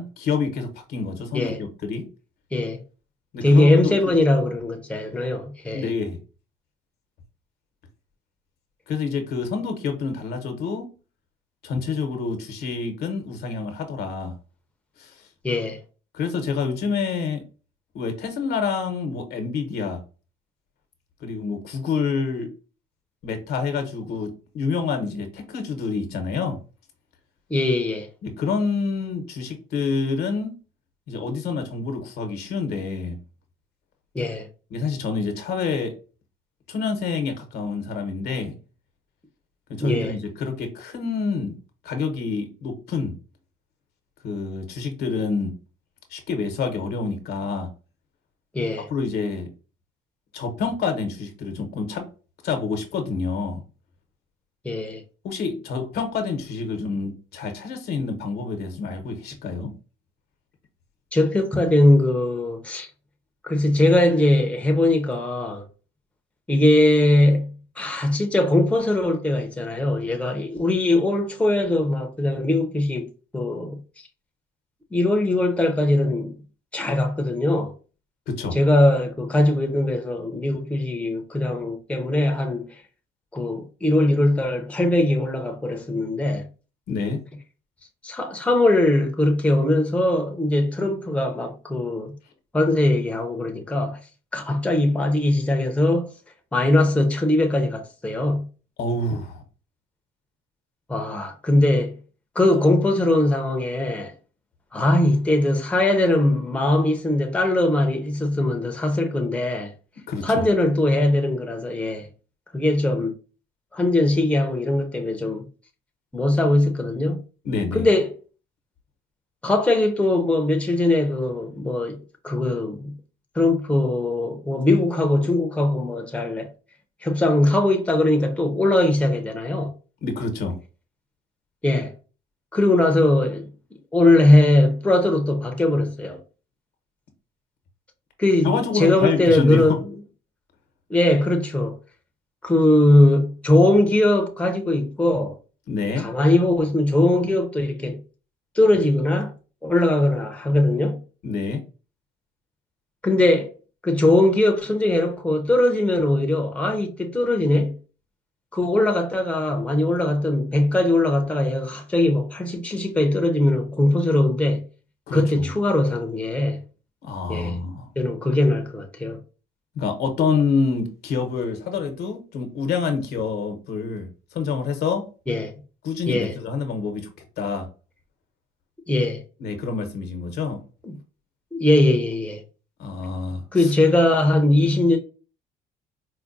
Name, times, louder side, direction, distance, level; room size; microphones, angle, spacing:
voice 1, 0.0-2.1 3.3-3.9 5.7-6.2 8.9-10.9 11.6-14.4 15.0-15.1 16.1-17.4 17.9-20.0 21.2-22.5 23.2-26.6 28.2-30.6 31.1-33.2 34.7-35.9 36.7-38.6 39.7-41.6 41.8-43.1 44.2-45.5 46.1-47.7 48.9-49.5 50.3-52.1 52.4-53.6 55.2-59.7 78.3-78.6 86.9-87.2 98.8-99.4 110.1-110.4 117.4-117.9 130.0-130.6 138.4-139.8 145.7-146.1 151.2-151.6 165.1-165.5 167.0-167.9 169.8-175.0 175.8-177.1 177.4-177.7 179.4-180.6 182.8-183.7, left 5 dB, 70° left, 0.9 m, -27 dB
voice 2, 3.4-5.9 15.4-15.8 27.5-28.1 34.1-34.5 39.8-40.1 48.5-48.9 54.6-55.0 61.1-62.9 63.4-65.7 66.5-73.1 73.3-73.8 74.9-76.3 76.7-77.7 78.5-82.7 83.3-86.5 88.0-92.1 92.5-94.0 94.3-96.1 96.5-98.5 100.9-102.0 102.3-104.1 104.7-109.7 110.2-112.1 112.5-113.1 113.7-115.5 116.1-117.2 117.7-118.1 119.4-122.0 122.2-122.9 123.3-126.5 127.0-129.7 131.6-131.9 132.5-133.4 133.9-136.2 138.2-139.8 140.9-141.8 142.4-145.4 146.0-148.0 148.5-149.3 149.6-151.0 153.0-153.5 153.8-157.8 158.5-164.6 165.1-166.6 167.3-167.6 168.0-169.2 175.3-175.5 176.1-176.3 178.9-179.2 180.8-180.9 181.5-182.4 183.5-185.0, left 1 dB, 5° left, 0.6 m, -20 dB
4.6 x 2.2 x 2.6 m
cardioid pair, 110°, 17 cm